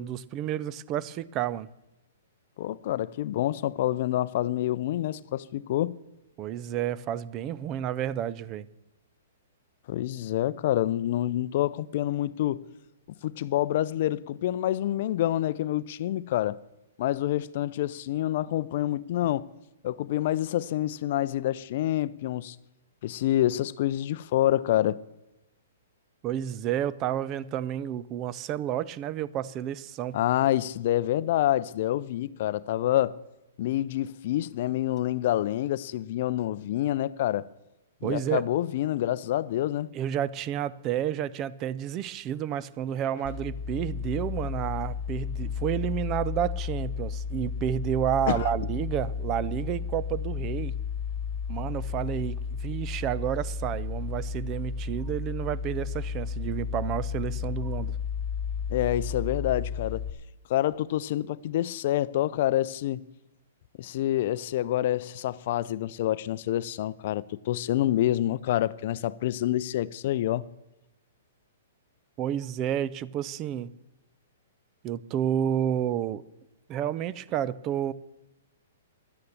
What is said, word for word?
Um dos primeiros a se classificar, mano. Pô, cara, que bom. São Paulo vendo uma fase meio ruim, né? Se classificou. Pois é, fase bem ruim, na verdade, velho. Pois é, cara. Não, não tô acompanhando muito o futebol brasileiro. Tô acompanhando mais o Mengão, né? Que é meu time, cara. Mas o restante, assim, eu não acompanho muito, não. Eu acompanho mais essas semifinais aí da Champions, esse, essas coisas de fora, cara. Pois é, eu tava vendo também o, o Ancelotti, né, veio pra seleção. Ah, isso daí é verdade, isso daí eu vi, cara. Tava meio difícil, né? Meio lenga-lenga, se vinha ou não vinha, né, cara? E Pois é, acabou vindo, graças a Deus, né? eu já tinha até, já tinha até desistido, mas quando o Real Madrid perdeu, mano, a, perde, foi eliminado da Champions e perdeu a La Liga, La Liga e Copa do Rei. Mano, eu falei, vixe, agora sai, o homem vai ser demitido, ele não vai perder essa chance de vir pra maior seleção do mundo. É, isso é verdade, cara. Cara, eu tô torcendo pra que dê certo, ó, cara, esse, esse, esse agora, essa fase do Ancelotti na seleção, cara. Tô torcendo mesmo, ó, cara, porque nós tá precisando desse ex aí, ó. Pois é, tipo assim, eu tô realmente, cara, tô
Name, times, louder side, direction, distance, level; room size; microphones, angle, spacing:
voice 1, 0.0-1.7 6.4-8.7 26.2-30.2 38.0-38.4 39.9-50.8 51.5-58.0 72.2-73.7 74.8-76.2 76.7-77.9, right 10 dB, 30° right, 0.5 m, -30 dB
voice 2, 2.6-6.0 9.9-12.7 13.2-16.6 17.0-19.5 19.8-22.6 23.0-25.0 30.1-33.2 33.6-37.5 38.0-39.9 48.3-48.5 58.7-60.0 60.5-63.0 63.8-70.5, left 13 dB, 55° left, 0.5 m, -27 dB
sound 1, 43.2-60.1, left 6 dB, 30° left, 1.4 m, -33 dB
11.5 x 9.2 x 7.2 m
hypercardioid pair, 130°, 0 cm